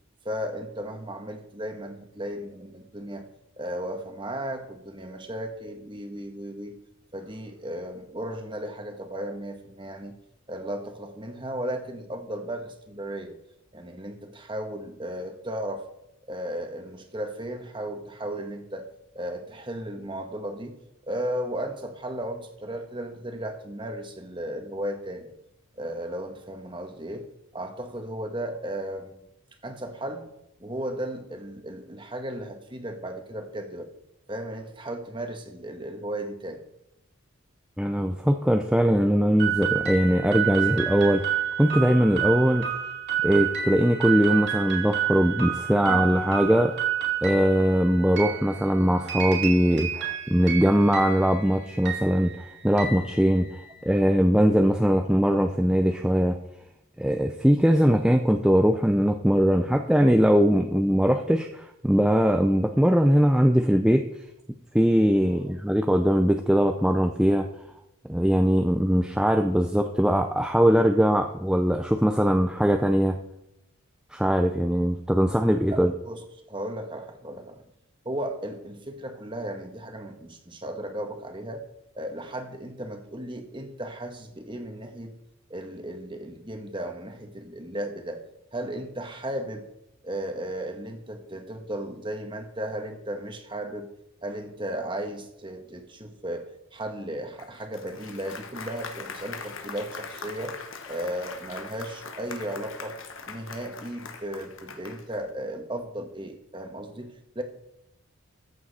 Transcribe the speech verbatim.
فأنت مهما عملت دايما هتلاقي إن الدنيا آه، واقفة معاك، والدنيا مشاكل وي وي وي وي فدي أوريجينالي حاجة طبيعية مية في المية يعني، آه، لا تقلق منها. ولكن الأفضل بقى الاستمرارية، يعني إن أنت تحاول آه، تعرف آه، المشكلة فين، حاول تحاول إن أنت آه، تحل المعضلة دي. آه، وأنسب حل أو أنسب طريقة كده إن أنت ترجع تمارس ال- الهواية تاني. آه، لو أنت فاهم أنا قصدي إيه، أعتقد هو ده آه، أنسب حل. وهو ده ال- ال- ال- الحاجة اللي هتفيدك بعد كده بجد بقى، فاهم إن أنت تحاول تمارس ال- ال- الهواية دي تاني. انا بفكر فعلا ان انا انزل يعني ارجع زي الاول. كنت دايما الاول إيه، تلاقيني كل يوم مثلا بخرج ساعة ولا حاجة. أه بروح مثلا مع أصحابي، نتجمع نلعب ماتش مثلا، نلعب ماتشين. أه بنزل مثلا أتمرن في النادي شوية. أه في كذا مكان كنت بروح إن أنا أتمرن، حتى يعني لو ما رحتش ب- بتمرن هنا عندي في البيت، في حديقة قدام البيت كده بتمرن فيها. يعني مش عارف بالظبط بقى أحاول أرجع ولا أشوف مثلا حاجة تانية. مش عارف يعني، انت تنصحني بايه لا طيب؟ بص، هقول لك على حاجه هقول لك على حاجه هو ال- الفكره كلها يعني، دي حاجه أنا مش مش هقدر اجاوبك عليها آه، لحد انت ما تقول لي انت حاسس بايه من ناحيه ال- ال- الجيم ده، او من ناحيه ال- اللعب ده. هل انت حابب آه، آه، ان انت ت- تفضل زي ما انت؟ هل انت مش حابب؟ هل انت عايز ت- ت- تشوف آه، حل ح- حاجه بديله؟ دي كلها مساله تفضيلات شخصيه، آه، ملهاش اي علاقه نهائي ب- ب- بانت آه، الافضل ايه، فاهم قصدي؟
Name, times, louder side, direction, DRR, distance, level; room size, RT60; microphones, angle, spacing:
voice 1, 0.2-3.3 3.6-6.7 7.1-10.2 10.5-13.4 13.7-15.8 16.3-18.9 19.1-20.7 21.0-25.3 25.7-27.3 27.5-29.2 29.6-30.2 30.6-33.9 34.3-36.6 75.7-75.8 76.1-77.5 78.0-81.6 81.9-85.1 85.5-88.2 88.5-89.6 90.0-93.9 94.2-100.6 100.9-103.0 103.3-107.4, right 1 dB, 20° right, 5 dB, 1.4 m, -35 dB
voice 2, 37.8-42.7 43.2-46.7 47.2-53.5 53.8-56.4 57.0-64.0 64.7-67.5 68.1-73.2 74.1-75.9, equal, 5° right, 4 dB, 0.5 m, -21 dB
sound 1, 39.4-53.8, right 9 dB, 50° right, 2.5 m, -30 dB
Applause, 97.4-105.3, left 5 dB, 65° left, 1.3 m, -41 dB
14.5 x 7.5 x 4.2 m, 0.82 s
head